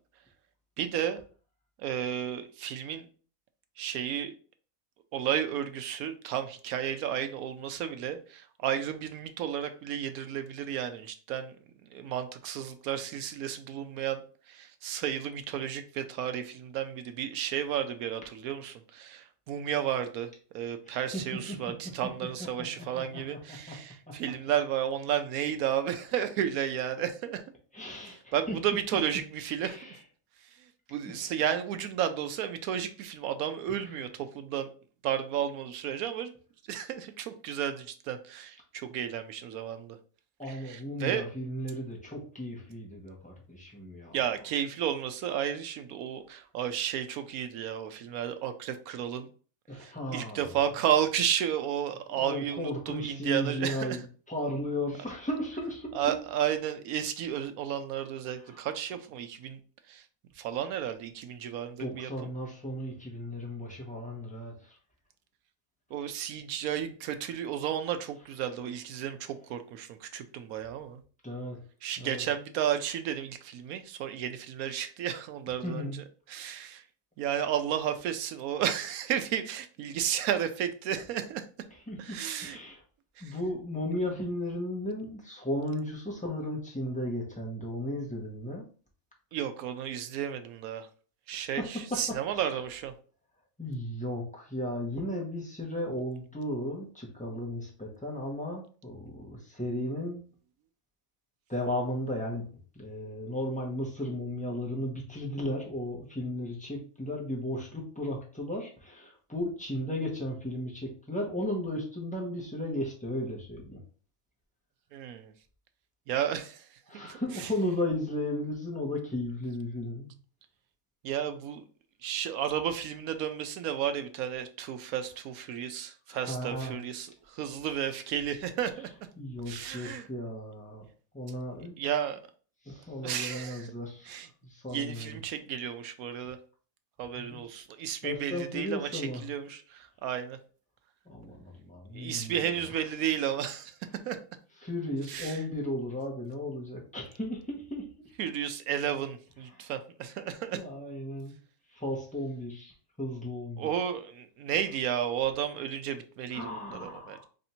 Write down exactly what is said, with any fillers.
Bir de eee, filmin şeyi olay örgüsü tam hikayeyle aynı olmasa bile ayrı bir mit olarak bile yedirilebilir yani cidden mantıksızlıklar silsilesi bulunmayan sayılı mitolojik ve tarihi filmden biri. Bir şey vardı bir ara, hatırlıyor musun? Mumya vardı, e, Perseus var, Titanların Savaşı falan gibi filmler var. Onlar neydi abi? Öyle yani. Bak bu da mitolojik bir film. Bu yani ucundan da olsa mitolojik bir film. Adam ölmüyor topundan darbe almadığı sürece ama çok güzeldi cidden. Çok eğlenmişim zamanında. Ama Ve Mumya filmleri de çok keyifliydi be kardeşim ya. ya keyifli olması ayrı şimdi. O a, şey çok iyiydi ya o filmler. Akrep Kral'ın ilk Ha, defa kalkışı, o o abi unuttum korkunç Indiana. C G I parlıyor. A- Aynen, eski ö- olanlarda özellikle kaç yapımı, iki bin falan herhalde, iki bin civarında bir yapım. doksanlar sonu iki binlerin başı falandır, evet. O C G I kötülüğü o zamanlar çok güzeldi. O ilk izledim, çok korkmuştum. Küçüktüm bayağı ama. Evet, Şu evet. geçen bir daha açayım dedim ilk filmi. Sonra yeni filmler çıktı ya onlardan önce. Yani Allah affetsin o bilgisayar efekti. Bu Mumya filmlerinin sonuncusu sanırım Çin'de geçendi. Onu izledin mi? Yok, onu izleyemedim daha. Şey, sinemalarda mı şu an? Yok ya, yine bir süre oldu çıkalı nispeten ama o serinin devamında yani e, normal Mısır mumyalarını bitirdiler. O filmleri çektiler. Bir boşluk bıraktılar. Bu Çin'de geçen filmi çektiler. Onun da üstünden bir süre geçti, öyle söyleyeyim. Hmm. Ya Onu da izleyebilirsin. O da keyifli bir film. ya bu şu araba filmine dönmesi de var ya, bir tane Too Fast Too Furious, Fast and Ha, Furious, hızlı ve öfkeli. yok yok ya. Ona Ya ona veremezler. yeni film Sanmıyorum. çek geliyormuş bu arada. Haberin olsun. İsmi Fast and belli değil ama Furious ama. çekiliyormuş. Aynen. Aman Allah'ım, İsmi neymiş henüz ya. belli değil ama. Furious on bir olur abi, ne olacak ki? Furious on bir lütfen. Aynen. Fast on bir. Hızlı on bir. O neydi ya? O adam ölünce bitmeliydi bunlar ama ben.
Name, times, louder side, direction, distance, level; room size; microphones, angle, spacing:
voice 1, 0.8-1.2 1.8-3.0 3.8-4.3 5.1-11.5 11.9-14.2 14.5-20.3 20.5-27.4 28.3-29.9 30.9-34.7 35.0-36.3 36.7-40.0 40.7-41.2 44.1-49.3 49.8-54.0 55.9-59.6 59.9-60.0 60.4-62.1 65.9-71.0 71.8-76.8 77.2-81.5 82.0-82.6 83.2-83.3 89.3-90.9 91.3-92.9 114.9-115.3 116.1-116.7 117.0-117.5 121.0-121.6 122.0-128.9 129.5-130.1 131.8-132.2 133.0-133.7 134.1-134.3 134.7-136.4 137.0-140.4 141.9-143.7 144.0-144.2 145.1-145.4 148.2-150.6 153.6-157.2, right 10 dB, 85° right, 1.0 m, -32 dB
voice 2, 20.9-23.8 24.1-24.2 27.7-28.6 29.6-30.0 31.0-31.4 33.7-34.1 40.4-44.2 49.7-50.6 52.1-56.2 58.4-58.7 61.8-64.8 71.2-71.6 72.0-72.3 75.6-76.0 81.7-82.8 83.2-88.6 91.6-92.0 92.3-92.6 93.6-100.2 101.5-102.5 102.8-113.8 116.9-120.1 126.1-126.8 129.2-130.9 131.1-131.8 132.6-135.2 137.1-137.4 138.0-139.2 141.1-142.8 144.6-147.9 149.5-149.7 150.5-151.3 151.7-153.7 156.3-157.2, left 1 dB, 5° left, 0.9 m, -35 dB
3.3 x 2.7 x 4.2 m
omnidirectional pair, 1.5 m